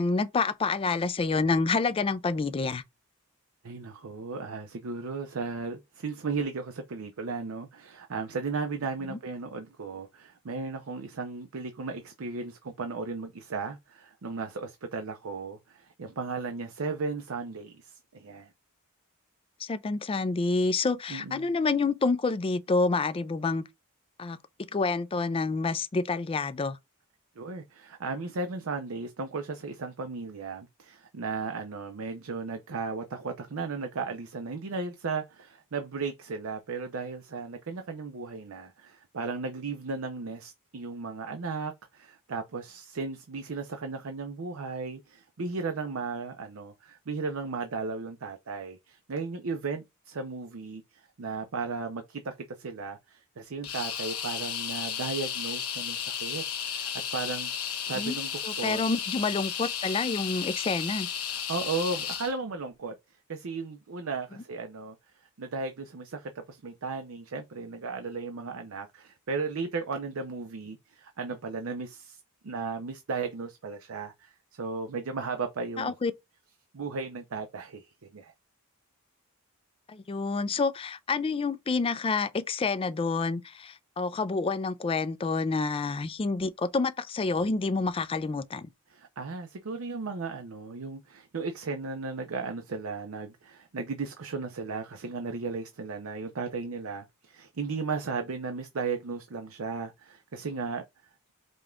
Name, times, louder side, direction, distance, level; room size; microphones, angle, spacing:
voice 1, 0.0-2.8 9.1-9.2 19.6-23.6 24.2-24.4 24.7-26.8 57.9-58.2 58.4-61.1 75.8-76.1 79.9-88.7, left 4 dB, 25° left, 0.3 m, -28 dB
voice 2, 3.6-18.5 21.1-21.5 27.4-57.5 57.9-58.9 61.3-63.0 63.3-64.9 65.4-75.9 76.7-77.9 78.1-78.3 88.9-100.8, right 4 dB, 65° right, 0.6 m, -35 dB
sound 1, 53.6-62.3, left 8 dB, 85° left, 1.0 m, -33 dB
5.1 x 2.3 x 3.6 m
head